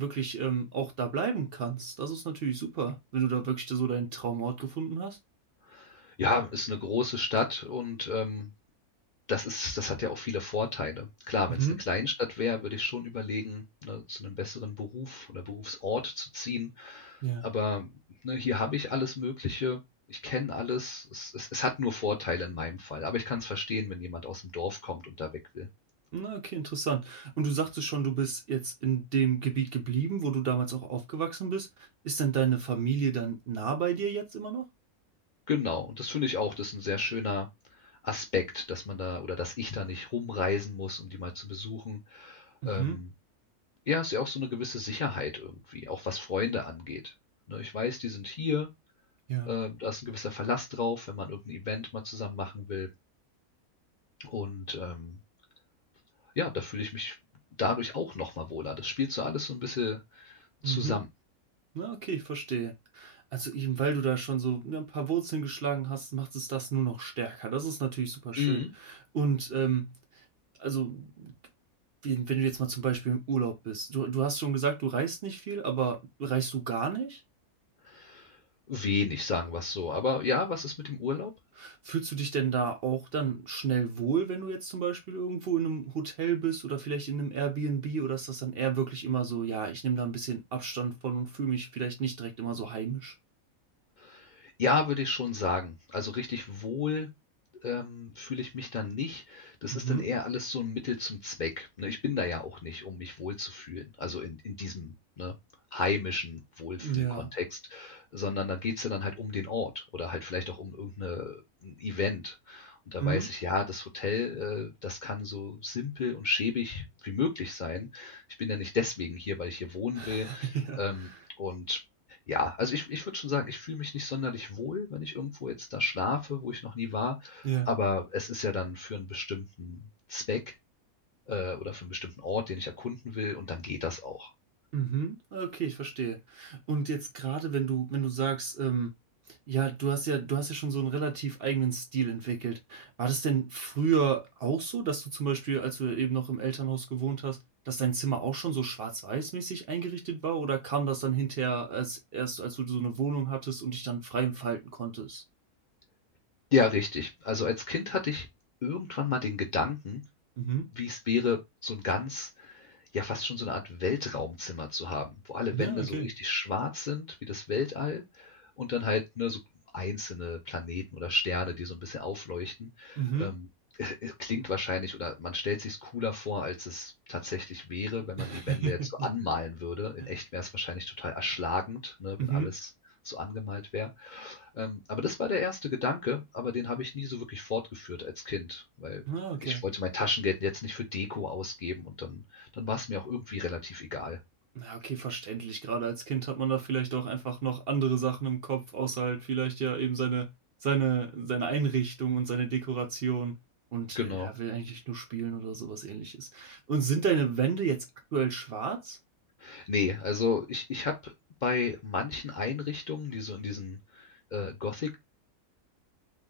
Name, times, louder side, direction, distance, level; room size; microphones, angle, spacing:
voice 1, 0.0-5.2 11.6-11.8 17.2-17.5 26.1-34.6 42.6-43.0 49.3-49.5 60.6-61.0 61.7-70.3 70.6-71.3 72.0-77.2 81.6-93.1 99.7-100.1 106.8-107.3 113.0-113.3 120.0-121.1 127.4-127.7 134.7-138.9 139.3-147.4 147.7-155.2 160.4-160.7 165.5-166.1 173.0-173.3 178.2-179.1 180.0-180.2 182.2-182.5 189.1-189.6 194.6-200.3 200.6-203.4 203.7-207.9 208.1-209.0, right 7 dB, 65° right, 0.5 m, -31 dB
voice 2, 5.7-8.5 9.3-17.9 18.2-19.8 20.1-25.3 25.5-25.7 35.5-37.5 37.8-43.1 43.9-47.1 47.5-48.7 49.5-52.9 54.2-55.2 56.4-57.2 57.6-61.1 68.4-68.7 77.8-78.4 78.7-81.3 94.0-97.1 97.6-105.4 105.7-121.1 121.4-121.8 122.3-130.5 131.3-134.3 156.5-158.3 158.6-160.0 160.7-169.4 169.7-173.5 173.8-182.7 183.0-189.0 189.4-194.2 203.9-204.3 209.4-211.1 211.4-215.0, left 4 dB, 65° left, 0.4 m, -33 dB
3.3 x 2.2 x 3.7 m
omnidirectional pair, 1.6 m